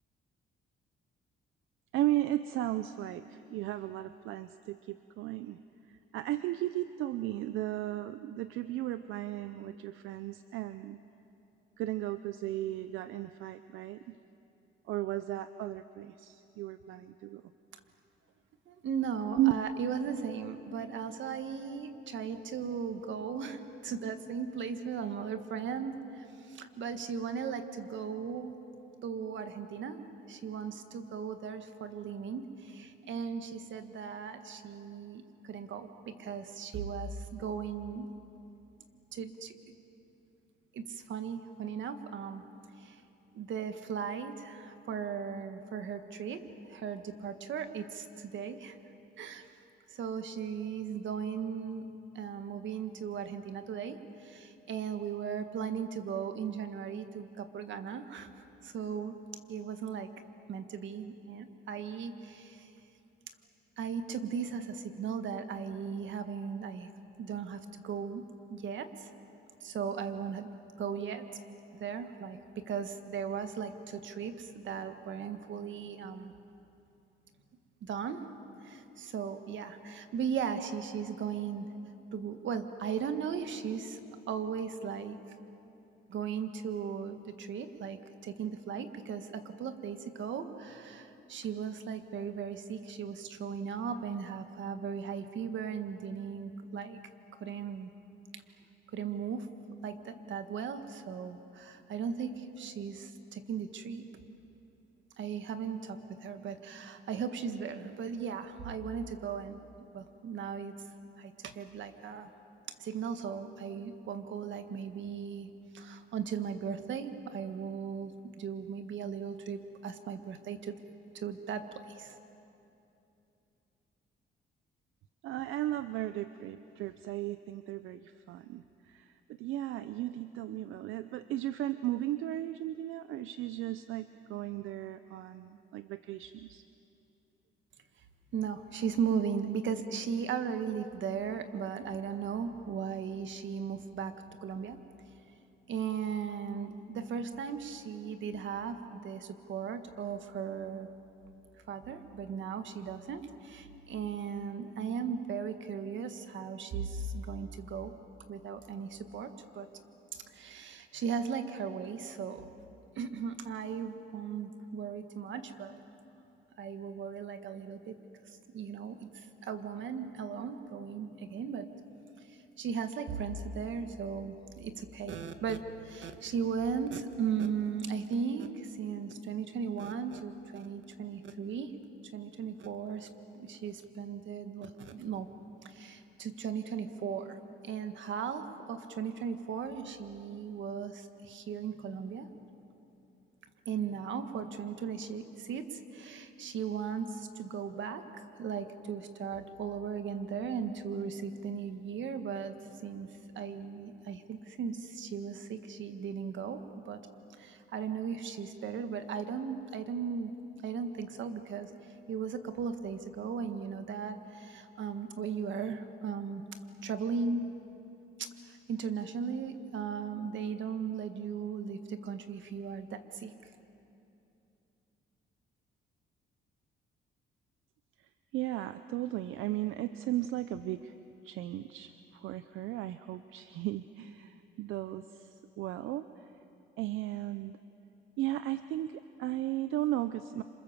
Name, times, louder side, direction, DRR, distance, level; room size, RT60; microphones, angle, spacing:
voice 1, 1.9-5.6 5.9-11.0 11.8-14.2 14.9-17.4 19.4-19.5 125.2-136.6 228.0-231.0 231.2-236.3 236.8-237.6 238.2-240.4, right 15 dB, 90° right, 12 dB, 0.6 m, -35 dB
voice 2, 18.7-28.5 29.0-38.1 39.1-39.5 40.7-42.4 42.8-43.0 43.3-46.4 46.6-48.8 49.2-49.5 49.9-51.8 52.1-58.3 58.6-59.1 59.5-60.1 60.5-62.7 63.8-66.9 67.2-68.2 68.5-69.1 69.6-70.5 70.8-71.2 71.8-72.4 72.7-76.3 77.8-78.2 78.6-81.7 82.1-84.0 84.3-85.2 86.1-97.0 97.4-97.9 98.3-98.4 98.9-99.5 99.8-104.0 105.2-109.6 109.9-110.7 111.2-112.3 112.8-118.1 118.4-120.7 121.1-122.2 138.3-144.1 144.4-144.8 145.7-150.9 151.7-157.9 158.3-159.7 160.1-162.5 162.9-165.7 166.6-167.9 168.5-171.6 172.3-181.7 182.1-183.1 183.3-185.3 185.6-192.3 193.7-203.1 203.3-207.0 207.4-210.3 210.6-211.7 212.1-216.4 216.8-217.5 218.2-223.3, right 6 dB, 70° right, 8 dB, 1.7 m, -37 dB
27.5 x 26.5 x 7.3 m, 2.8 s
cardioid pair, 90°, 20 cm